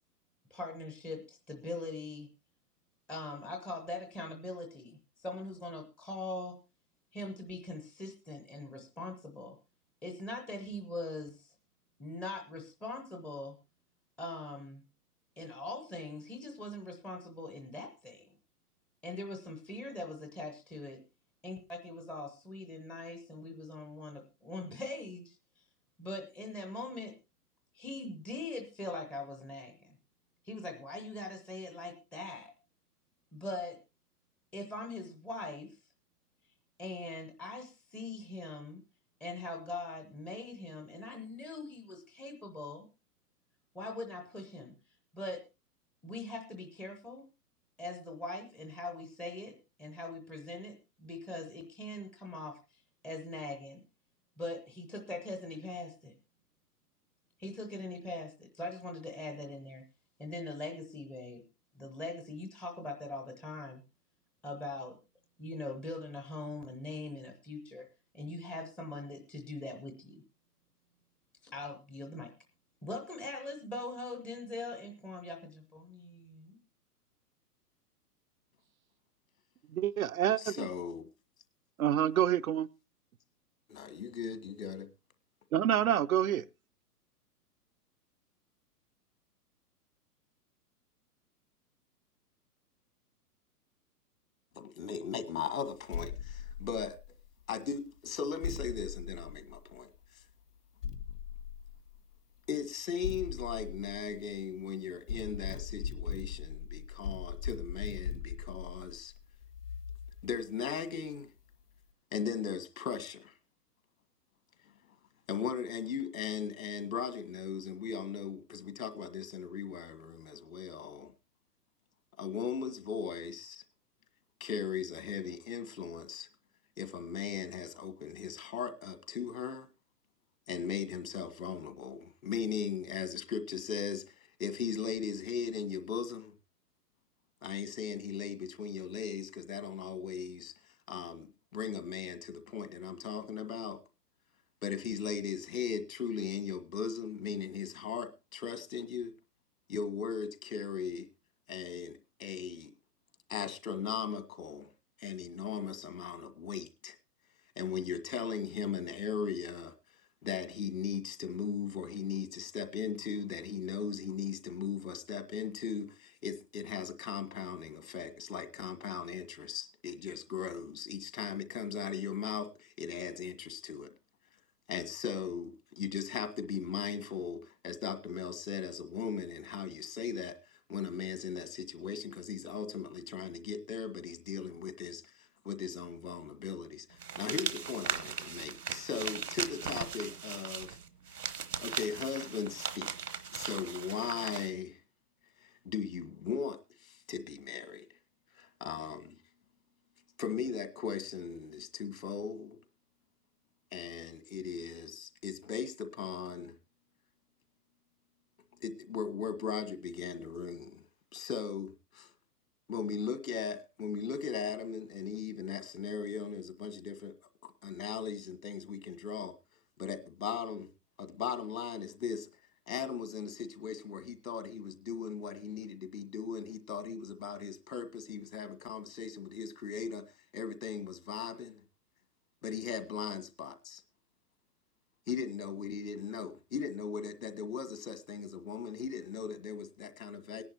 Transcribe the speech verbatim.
partnership, stability. Um, I call that accountability. Someone who's going to call him to be consistent and responsible. It's not that he was not responsible um, in all things. He just wasn't responsible in that thing. And there was some fear that was attached to it. And like it was all sweet and nice and we was on one, one page. But in that moment, he did feel like I was nagging. He was like, why you got to say it like that? But if I'm his wife and I see him and how God made him and I knew he was capable, why wouldn't I push him? But we have to be careful as the wife and how we say it and how we present it, because it can come off as nagging. But he took that test and he passed it. He took it and he passed it. So I just wanted to add that in there. And then the legacy, babe. The legacy, you talk about that all the time, about, you know, building a home, a name, and a future. And you have someone that, to do that with you. I'll yield the mic. Welcome, Atlas, Boho, Denzel, and Kwam. Y'all can jump on in. Yeah, Atlas. So, uh-huh. Go ahead, Kwam. Nah, you good. You got it. No, no, no. Go ahead. Make, make my other point. But I do. So let me say this and then I'll make my point. It seems like nagging when you're in that situation because to the man, because there's nagging and then there's pressure. And one and you and and Broderick knows, and we all know because we talk about this in the Rewire room as well. A woman's voice carries a heavy influence if a man has opened his heart up to her and made himself vulnerable. Meaning, as the scripture says, if he's laid his head in your bosom, I ain't saying he lay between your legs, because that don't always um, bring a man to the point that I'm talking about. But if he's laid his head truly in your bosom, meaning his heart trusts in you, your words carry a, a astronomical and enormous amount of weight. And when you're telling him an area that he needs to move or he needs to step into, that he knows he needs to move or step into, it, it has a compounding effect. It's like compound interest. It just grows. Each time it comes out of your mouth, it adds interest to it. And so you just have to be mindful, as Doctor Mel said, as a woman, and how you say that when a man's in that situation, because he's ultimately trying to get there, but he's dealing with his with his own vulnerabilities. Now, here's the point I want to make. So, to the topic of, okay, husbands speak. So, why do you want to be married? Um, for me, that question is twofold. And it is, it's based upon it, where, where Broderick began the room. So when we look at when we look at Adam and, and Eve in that scenario, and there's a bunch of different analogies and things we can draw. But at the bottom, or the bottom line is this: Adam was in a situation where he thought he was doing what he needed to be doing. He thought he was about his purpose. He was having conversation with his creator. Everything was vibing. But he had blind spots. He didn't know what he didn't know. He didn't know what it, that there was a such thing as a woman. He didn't know that there was that kind of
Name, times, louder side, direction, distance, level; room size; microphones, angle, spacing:
voice 1, 0.5-2.3 3.1-6.6 7.1-9.6 10.0-11.5 12.0-13.6 14.2-14.8 15.4-18.3 19.0-21.0 21.4-25.4 26.0-27.1 27.7-29.9 30.4-32.5 33.3-33.8 34.5-35.7 36.8-38.8 39.2-42.9 43.7-44.7 45.1-45.4 46.0-47.2 47.8-52.6 53.0-53.8 54.4-56.1 57.4-59.8 60.2-61.4 61.7-63.8 64.4-65.0 65.4-67.9 68.1-70.2 71.4-72.3 72.8-76.6, left 2 dB, ahead, 0.6 m, -42 dB
voice 2, 79.7-80.7 81.8-82.7 85.5-86.4, right 10 dB, 60° right, 0.6 m, -28 dB
voice 3, 80.4-81.1 83.7-84.9 94.6-97.0 97.5-100.2 102.5-109.1 110.2-111.3 112.1-113.3 115.3-121.1 122.2-123.6 124.4-126.3 126.8-129.7 130.5-134.1 134.4-136.3 137.4-140.5 140.9-143.8 144.6-149.1 149.7-151.1 151.5-152.7 153.3-154.7 155.0-157.0 157.6-159.7 160.2-173.9 174.7-180.4 180.7-190.8 191.6-192.9 193.3-194.8 195.4-197.8 198.4-199.2 200.2-202.6 203.7-206.6 208.6-210.8 211.1-212.1 212.7-217.1 217.4-219.3 219.8-220.7 221.0-222.3 222.7-230.0 230.3-231.6 232.4-233.8 235.1-240.4, left 7 dB, 60° left, 1.8 m, -38 dB
sound 1, 95.9-97.4 98.4-100.0 100.8-102.2 103.0-104.6 105.1-110.4, left 8 dB, 75° left, 1.1 m, -40 dB
rustling fabric and paper, 187.0-194.5, right 7 dB, 80° right, 1.2 m, -38 dB
19.0 x 10.5 x 2.8 m
figure-of-eight pair, 120°, 47 cm